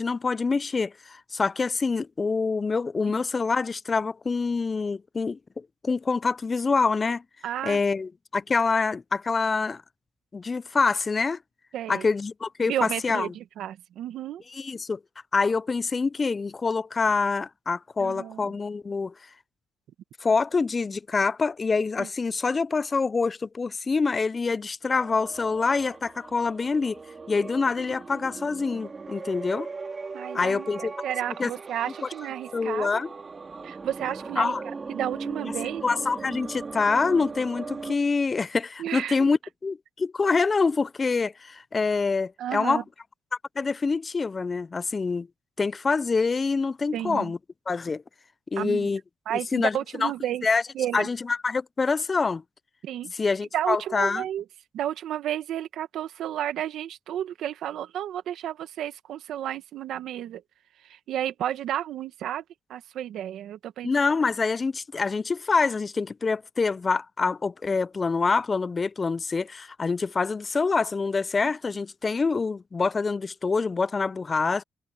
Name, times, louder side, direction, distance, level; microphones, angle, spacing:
voice 1, 0.0-7.2 7.6-9.8 10.3-11.4 11.9-13.3 14.5-15.0 15.3-19.1 20.2-27.0 27.3-29.7 30.3-30.9 31.4-31.5 32.5-33.1 34.4-34.6 35.4-35.5 35.8-42.8 43.6-45.3 45.6-47.4 47.7-48.0 48.5-49.0 49.3-50.1 50.4-50.6 50.9-52.4 53.1-54.2 63.8-74.6, left 4 dB, 30° left, 0.3 m, -26 dB
voice 2, 7.4-7.8 11.7-12.1 12.7-14.4 18.0-18.5 22.0-22.1 30.1-33.0 33.6-34.5 34.9-35.8 38.8-39.1 42.4-42.8 46.9-47.3 48.6-48.9 49.3-50.5 50.7-51.1 52.8-53.1 53.5-54.4 54.7-60.4 60.8-62.4 62.7-63.9 71.4-71.5, right 11 dB, 80° right, 1.6 m, -32 dB
sound 1, 25.0-38.0, right 4 dB, 35° right, 2.7 m, -38 dB
cardioid pair, 90°, 0 cm